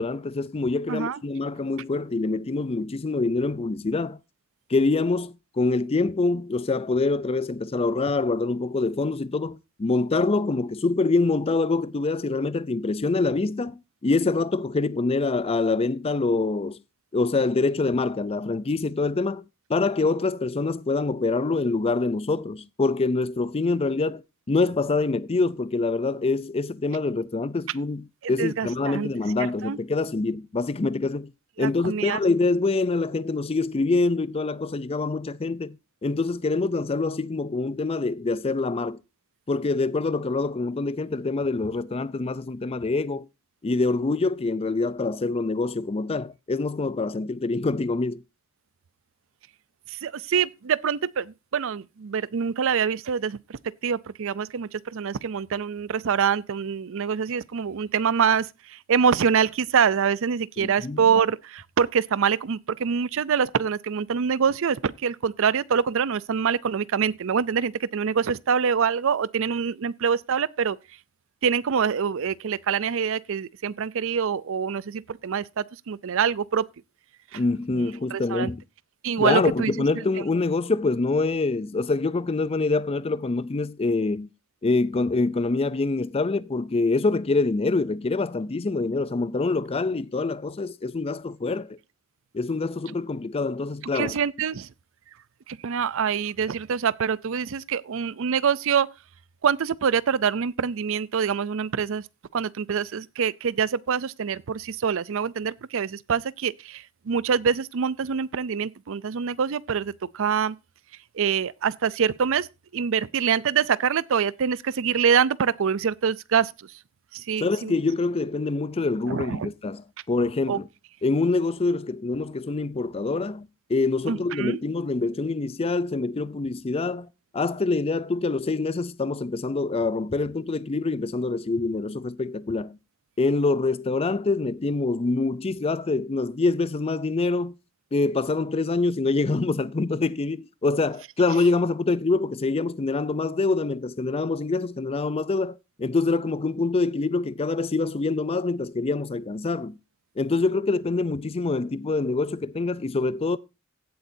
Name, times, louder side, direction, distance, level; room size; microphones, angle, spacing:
voice 1, 0.0-4.2 4.7-16.8 17.1-19.4 19.7-31.3 31.6-35.8 36.0-39.0 39.5-43.3 43.6-48.2 60.6-61.0 77.3-78.6 79.2-84.3 84.6-91.8 92.3-94.1 117.4-120.7 121.0-127.1 127.3-132.8 133.2-137.5 137.9-149.7 150.2-153.4, left 3 dB, 30° left, 0.5 m, -25 dB
voice 2, 0.9-1.2 28.2-29.1 29.6-29.8 31.6-32.2 49.9-70.8 71.4-76.6 77.3-77.4 77.7-78.5 79.0-79.7 93.9-94.7 95.5-98.9 99.4-102.0 102.3-110.6 111.1-112.5 112.7-116.5 117.1-117.7 119.1-119.5 120.5-120.6 124.1-124.6, right 6 dB, 65° right, 0.5 m, -25 dB
16.5 x 8.0 x 2.7 m
head